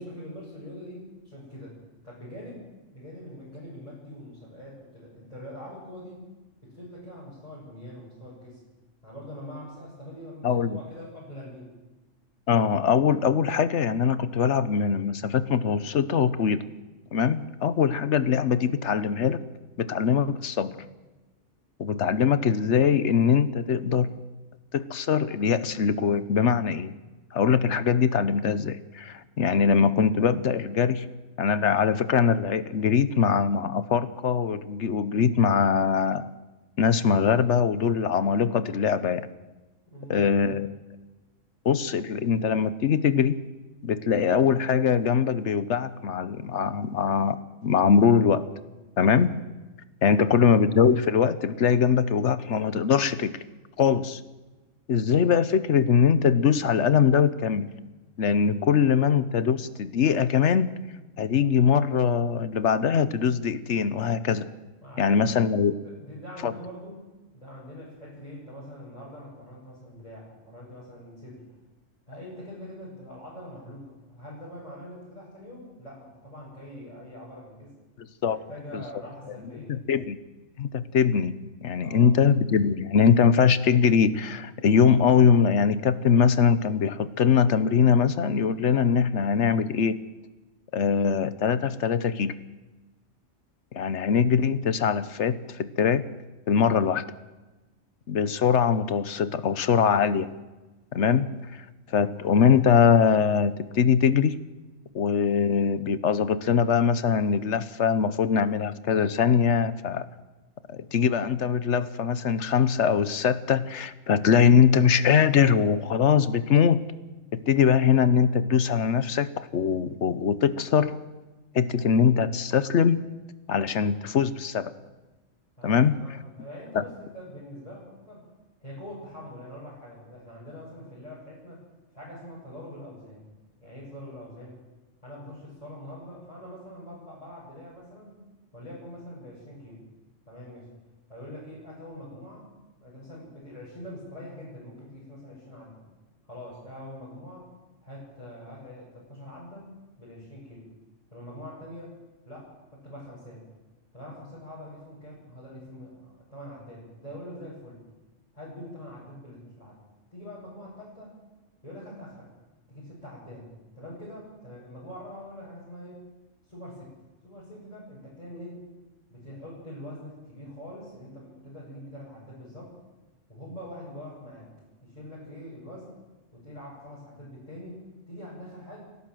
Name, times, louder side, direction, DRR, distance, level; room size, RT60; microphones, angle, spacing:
voice 1, 0.0-1.7 2.0-6.3 6.6-8.6 9.0-11.7 39.9-40.6 64.8-65.4 65.8-67.1 67.3-71.4 72.1-77.7 78.3-79.8 81.7-82.1 125.6-128.2 128.6-131.6 131.9-133.2 133.6-134.6 135.0-138.2 138.5-139.9 140.3-140.7 141.1-142.5 142.8-145.8 146.2-147.5 147.8-150.7 151.1-151.9 152.2-153.5 153.9-157.8 158.3-159.8 160.1-161.2 161.6-162.3 162.7-163.5 163.7-166.0 166.5-166.9 167.2-168.6 169.1-172.8 173.3-174.5 174.8-175.9 176.3-178.8, left 1 dB, 25° left, -8 dB, 6.6 m, -43 dB
voice 2, 10.4-10.8 12.5-16.6 17.1-19.4 19.8-20.8 21.8-24.1 24.7-26.9 27.3-31.0 31.4-36.3 36.8-39.3 40.1-40.7 41.6-43.4 43.8-48.5 49.0-49.4 50.0-53.4 53.8-54.2 54.9-57.7 58.2-60.8 61.2-64.5 65.0-65.7 66.4-66.5 78.2-78.4 78.7-78.8 79.7-80.2 80.6-90.0 90.7-92.4 93.7-96.1 96.5-97.1 98.1-100.3 100.9-101.3 101.9-104.4 104.9-110.1 110.7-116.9 117.3-121.0 121.5-123.0 123.5-124.7 125.6-126.0 126.7-126.8, left 7 dB, 65° left, 14 dB, 1.2 m, -22 dB
29.5 x 11.5 x 7.7 m, 1.2 s
omnidirectional pair, 1.3 m